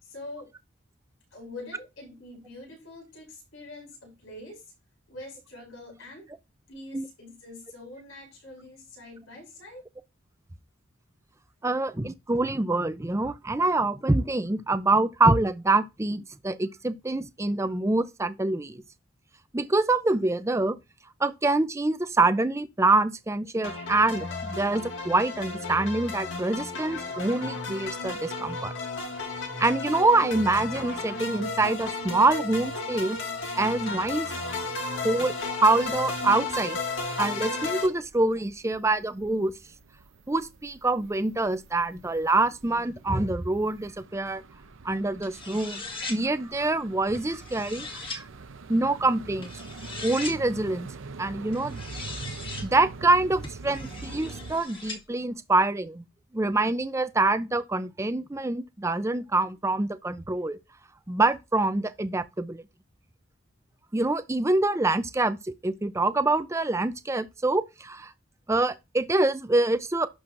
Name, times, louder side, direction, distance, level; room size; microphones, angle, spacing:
voice 1, 0.0-0.5 1.3-4.7 5.1-6.3 6.7-9.9, left 2 dB, 80° left, 6.0 m, -44 dB
voice 2, 11.6-18.8 19.5-20.8 21.2-28.7 29.6-33.2 33.5-34.3 35.0-35.3 35.6-36.8 37.2-39.5 40.3-44.4 44.8-45.8 46.1-48.3 48.7-49.5 50.0-50.9 51.2-51.8 52.6-56.0 56.3-60.6 61.1-62.6 63.9-68.1 68.5-70.1, right 2 dB, 15° right, 0.5 m, -25 dB
sound 1, 23.6-37.9, left 3 dB, 65° left, 1.9 m, -33 dB
sound 2, 37.8-54.6, right 4 dB, 70° right, 0.7 m, -44 dB
sound 3, 45.2-46.2 47.1-48.2 49.4-50.4 51.5-52.7 53.4-55.0, left 3 dB, 25° left, 1.8 m, -39 dB
11.5 x 6.3 x 2.6 m
head